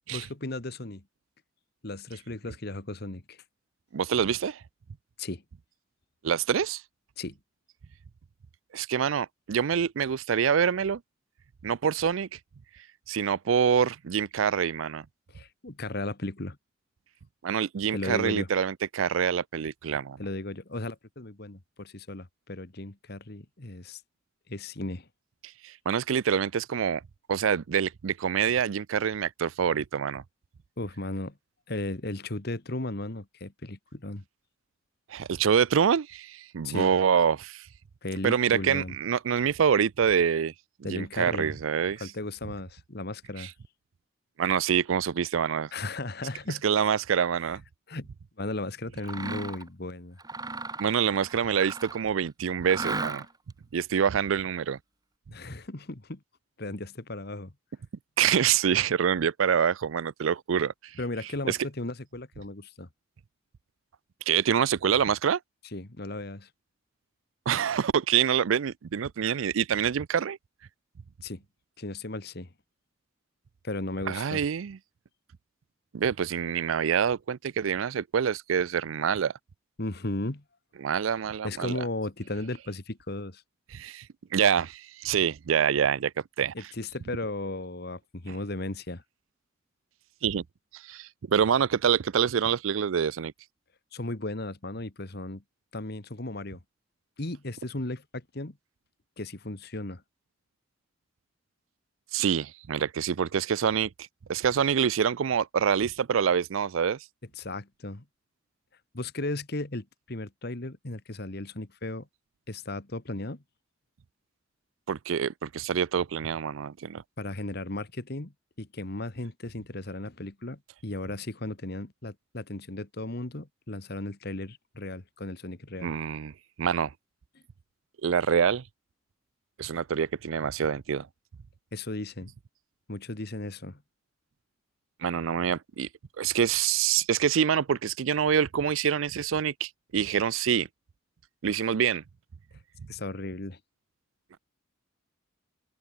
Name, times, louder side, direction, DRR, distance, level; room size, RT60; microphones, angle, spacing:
voice 1, 0.1-1.0 1.8-3.4 5.2-5.4 7.2-7.4 15.3-16.6 17.9-18.5 20.2-24.0 24.5-25.1 30.8-31.4 31.7-34.2 36.6-36.9 38.0-38.9 40.8-41.5 42.0-43.5 45.7-46.6 47.9-48.1 48.4-50.2 55.3-56.2 56.6-57.5 61.0-62.9 65.7-66.5 71.2-71.4 71.8-72.5 73.6-74.4 79.8-80.4 81.4-83.4 86.5-89.0 93.9-95.4 95.7-96.6 97.2-98.6 99.2-100.0 107.4-108.0 108.9-112.1 112.5-113.4 117.2-125.9 131.7-132.3 132.9-133.8 142.9-143.6, left 2 dB, 55° left, 1.7 m, -35 dB
voice 2, 3.9-4.6 6.2-6.8 8.7-11.0 11.6-12.3 13.1-15.0 17.4-20.2 25.6-27.0 27.3-30.2 35.1-37.7 38.2-40.5 40.9-42.0 43.4-43.5 44.4-45.7 46.6-47.6 50.8-53.3 53.7-54.8 58.2-61.0 61.4-61.6 64.3-65.4 67.5-70.4 74.1-74.8 75.9-79.3 80.8-81.8 83.7-84.1 84.3-86.1 86.4-86.5 90.2-90.4 90.7-93.3 102.1-107.0 114.9-117.0 125.8-126.3 126.6-126.9 128.0-128.6 129.6-131.1 135.0-135.9 136.2-140.7 141.4-142.0, right 7 dB, 85° right, 0.4 m, -26 dB
Mechanisms, 49.0-49.7 50.2-52.1 52.6-53.5, right 3 dB, 20° right, 3.5 m, -36 dB
open air
head